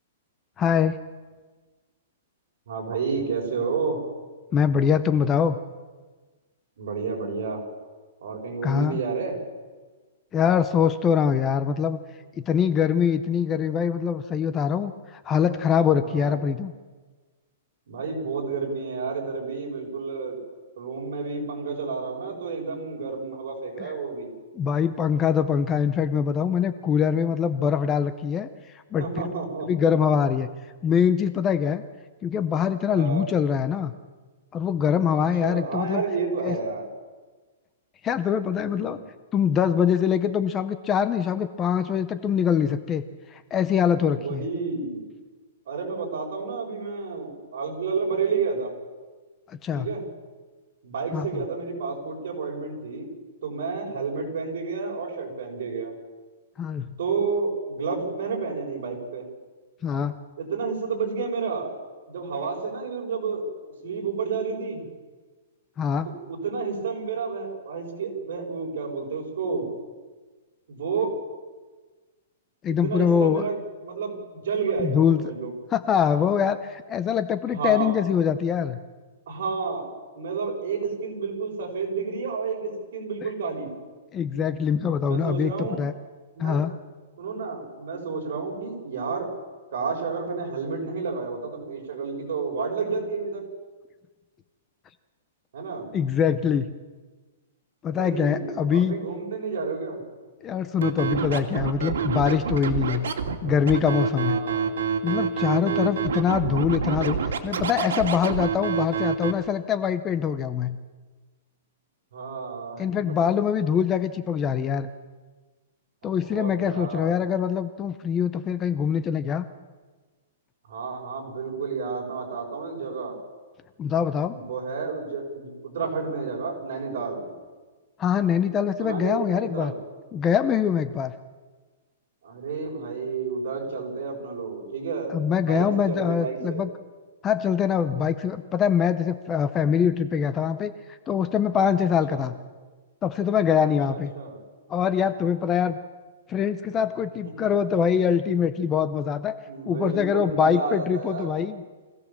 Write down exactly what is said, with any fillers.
हाय। हाँ भाई, कैसे हो? मैं बढ़िया, तुम बताओ। बढ़िया बढ़िया। और कहीं घूमने नहीं कहाँ? जा रहे? यार सोच तो रहा हूँ यार, मतलब इतनी गर्मी इतनी गर्मी भाई, मतलब सही बता रहा हूँ। हालत खराब हो रखी है यार अपनी तो। भाई बहुत गर्मी है यार, इधर भी बिल्कुल। रूम में भी पंखा चला रहा हूँ ना, तो एकदम गर्म हवा फेंक रहा है वो भी। भाई पंखा तो पंखा, इनफैक्ट मैं बताऊँ, मैंने कूलर में मतलब बर्फ डाल रखी है। बट फिर भी अभी गर्म हवा आ रही है। मेन चीज पता है क्या है? क्योंकि अब बाहर इतना लू हाँ चल रहा है ना। और वो गर्म हवाएं यार, एक तो हाँ मतलब यार, ये तो है ऐस- यार। यार तुम्हें पता है मतलब, तुम दस बजे से लेके तुम शाम के चार नहीं, शाम के पांच बजे तक तुम निकल नहीं सकते। ऐसी हालत हो रखी है। वही। अरे मैं बताता हूँ ना, अभी मैं हाल फिलहाल में बरेली गया था। अच्छा। ठीक है। बाइक हाँ से हाँ। गया था, मेरी पासपोर्ट की अपॉइंटमेंट थी। तो मैं हेलमेट पहन के गया और शर्ट पहन के गया। हाँ तो ग्लव्स मैंने पहने नहीं बाइक पे। हाँ। इतना हिस्सा तो बच गया मेरा। जब हवा से ना एकदम, जब स्लीप ऊपर जा रही थी, हाँ। तो उतना हिस्सा मेरा वह, वह इसके वह, वो क्या बोलते हैं उसको, वो एकदम उतना पूरा वो हिस्सा मेरा मतलब जल गया एकदम, धूल समझ लो। से हाँ वो यार, ऐसा लगता है पूरी टैनिंग जैसी हाँ हो जाती है यार। हाँ। मतलब एक स्किन बिल्कुल सफेद दिख रही है और एक स्किन बिल्कुल काली। एग्जैक्टली exactly, मैं बताऊँ मैं ना, सोच अभी एक रहा तो पता हूँ, है। मैं हाँ। सुनो ना, मैं सोच रहा हूँ कि यार, काश अगर मैंने हेलमेट नहीं लगाया होता तो मेरी शक्ल की तो वाट लग जाती है अभी तक। है ना? एग्जैक्टली exactly, पता है क्या है वही। अभी? और कहीं घूमने नहीं जा रहे हो क्या? यार सुनो तो, अभी पता है क्या है, मतलब बारिश तो हो ही नहीं है। गर्मी का मौसम है। हाँ मतलब चारों तरफ इतना धूल इतना धूल। मैं पता है ऐसा बाहर जाता हूँ, बाहर से आता हूँ ना, ऐसा लगता है वाइट पेंट हो गया हूँ मैं। हाँ। इनफैक्ट बालों में भी धूल जाके चिपक जा रही है यार। तो इसलिए मैं और क्या क्या। सोच रहा हूँ यार, अगर मतलब तुम फ्री हो तो फिर कहीं घूमने चले क्या? हाँ हाँ बिल्कुल यार, मैं बताता हूँ एक जगह। बताओ बताओ। वो है ज- उत्तराखंड में जगह, नैनीताल। हाँ हाँ, नैनीताल वैसे मैं सुना गया नहीं हूँ यार एक बार। नैनीताल? गया मैं भी हूँ एक बार। अरे भाई, उधर चलते हैं अपना लोग, ठीक है। अब मैं गया हूँ, बाइक से मैं चलेंगे, अ, बाइक से। लगभग। हाँ चलते हैं ना बाइक से। पता है मैं जैसे फैमिली ट्रिप पे गया था वहाँ पे। तो उस टाइम मैं पाँच छह साल का था। तब से तो मैं गया नहीं वहाँ अच्छा पे। अच्छा। और यार तुम्हें पता है यार, फ्रेंड्स के साथ कोई ट्रिप करो तो भाई अल्टीमेटली बहुत मजा आता है। ऊपर से अगर वो बिल्कुल मजा बाइक पे आता ट्रिप हो तो है। भाई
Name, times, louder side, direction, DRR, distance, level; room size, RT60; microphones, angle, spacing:
voice 1, 0.6-1.0 4.5-5.6 8.6-9.0 10.3-12.0 12.4-16.7 24.5-28.5 28.9-29.1 29.7-30.5 30.8-31.8 32.2-33.9 34.5-36.0 36.4-36.6 38.0-39.0 39.3-43.0 43.3-44.5 49.5-49.9 51.1-51.4 56.6-56.9 59.8-60.1 65.8-66.1 72.6-73.5 74.8-75.3 75.7-78.8 84.1-85.9 86.4-86.7 95.9-96.7 97.8-99.0 100.4-103.1 103.4-104.4 105.0-110.8 112.8-114.9 116.0-119.4 123.8-124.3 128.0-129.7 130.1-131.1 135.1-136.7 137.2-140.7 141.1-142.3 143.0-144.1 144.7-145.8 146.3-149.4 149.7-151.6, left 7 dB, 15° left, 11 dB, 0.6 m, -23 dB
voice 2, 2.7-4.0 6.8-7.6 8.2-9.4 15.9-16.4 17.9-20.4 20.8-24.3 29.0-29.7 32.9-33.2 35.4-36.9 38.7-39.1 44.0-45.1 45.7-48.7 49.7-50.0 50.8-53.1 53.4-55.9 57.0-59.2 60.4-61.8 62.1-63.4 63.8-64.8 66.0-69.7 70.7-71.1 72.7-75.5 77.5-78.0 79.3-79.9 80.1-83.7 85.0-85.8 86.3-86.6 87.2-89.3 89.7-93.4 95.5-95.9 97.9-100.0 101.2-101.5 104.2-104.8 105.5-105.9 112.1-112.8 113.1-113.2 116.0-117.2 120.7-123.1 124.3-127.3 128.8-129.8 132.2-136.7 142.1-142.2 143.9-144.4 149.4-151.4, right 5 dB, 55° right, -1 dB, 6.6 m, -30 dB
Scratching (performance technique), 100.8-109.3, right 6 dB, 75° right, 2.4 m, -27 dB
25.0 x 16.5 x 7.4 m, 1.3 s
hypercardioid pair, 170°, 0 cm